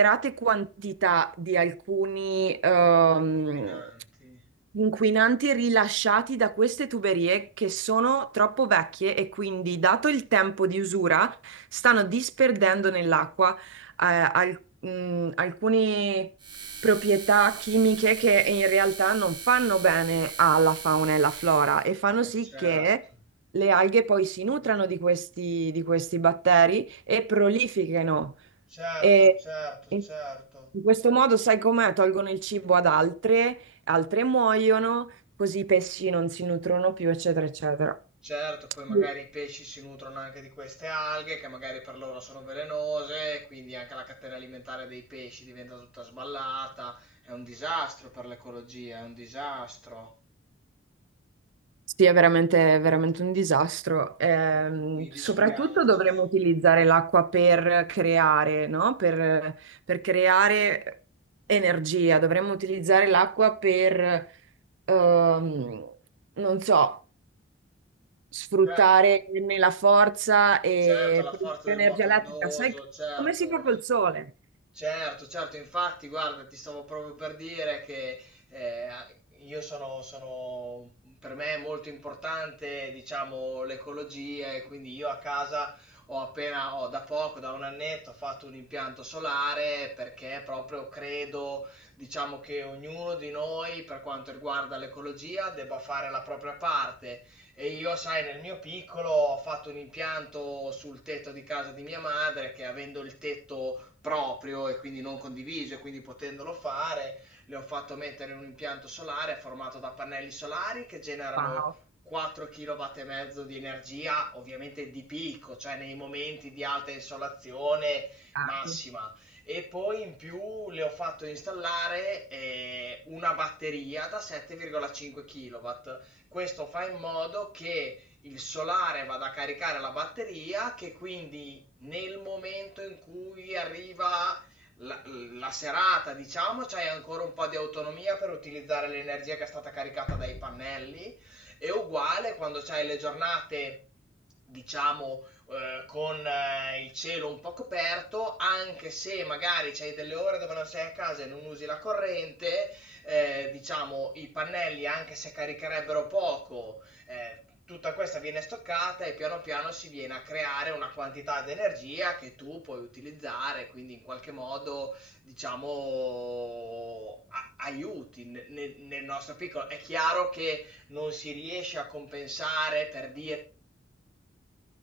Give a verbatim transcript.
considerate quantità di alcuni ehm, Inquinanti. inquinanti rilasciati da queste tuberie che sono troppo vecchie e quindi, dato il tempo di usura, stanno disperdendo nell'acqua eh, al- mh, alcune proprietà chimiche che in realtà non fanno bene alla fauna e alla flora e fanno Eh, sì che certo. le alghe poi si nutrano di questi, di questi batteri e prolifichino. Certo, E certo, in, certo. in questo modo, sai com'è? Tolgono il cibo ad altre, altre muoiono, così i pesci non si nutrono più, eccetera, eccetera. Certo, poi magari i pesci si nutrono anche di queste alghe che magari per loro sono velenose, quindi anche la catena alimentare dei pesci diventa tutta sballata. È un disastro per l'ecologia, è un disastro. Sì, è veramente, veramente un disastro. Ehm, Mi soprattutto dispiace. dovremmo utilizzare l'acqua per creare, no? Per, per creare energia. Dovremmo utilizzare l'acqua per, ehm, non so, Beh, sfruttare nella forza certo, e la forza produrre del energia moto elettrica. Sai ondoso, come si fa certo. col sole? Certo, certo, infatti, guarda, ti stavo proprio per dire che eh, io sono, sono, per me è molto importante, diciamo, l'ecologia e quindi io a casa ho appena, ho da poco, da un annetto, ho fatto un impianto solare perché proprio credo, diciamo, che ognuno di noi, per quanto riguarda l'ecologia, debba fare la propria parte. E io, sai, nel mio piccolo ho fatto un impianto sul tetto di casa di mia madre che avendo il tetto proprio e quindi non condiviso e quindi potendolo fare, le ho fatto mettere un impianto solare formato da pannelli solari che generano Wow. quattro chilowatt e mezzo di energia, ovviamente di picco, cioè nei momenti di alta insolazione massima. E poi in più le ho fatto installare eh, una batteria da sette virgola cinque chilowatt. Questo fa in modo che il solare vada a caricare la batteria, che quindi nel momento in cui arriva la, la serata, diciamo, c'hai ancora un po' di autonomia per utilizzare l'energia che è stata caricata dai pannelli. E uguale quando c'hai le giornate, diciamo, eh, con eh, il cielo un po' coperto, anche se magari c'hai delle ore dove non sei a casa e non usi la corrente, eh, diciamo, i pannelli, anche se caricherebbero poco, eh, tutta questa viene stoccata e piano piano si viene a creare una quantità di energia che tu puoi utilizzare, quindi in qualche modo, diciamo, a- aiuti ne- ne- nel nostro piccolo. È chiaro che non si riesce a compensare per dire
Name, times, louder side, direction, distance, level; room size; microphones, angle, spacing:
voice 1, 0.0-3.9 4.7-14.6 14.8-16.3 16.8-23.0 23.5-28.3 29.0-29.3 29.9-30.0 30.7-33.6 33.9-35.1 35.4-38.0 38.9-39.1 52.0-59.6 59.9-60.9 61.5-64.3 64.9-65.9 66.4-67.0 68.3-71.3 71.7-72.7 73.2-74.3 111.4-111.7 118.4-118.8, right 6 dB, 80° right, 0.5 m, -23 dB
voice 2, 3.5-4.4 22.2-22.9 28.7-29.1 29.4-30.7 38.2-50.1 54.9-55.8 68.7-68.9 70.8-73.6 74.7-111.6 112.1-143.7 144.5-157.4 157.7-173.4, right 1 dB, 5° right, 3.6 m, -35 dB
sound 1, 16.4-21.9, right 6 dB, 25° right, 1.7 m, -40 dB
sound 2, 140.1-142.0, left 1 dB, 65° left, 1.5 m, -41 dB
14.0 x 6.3 x 4.8 m
head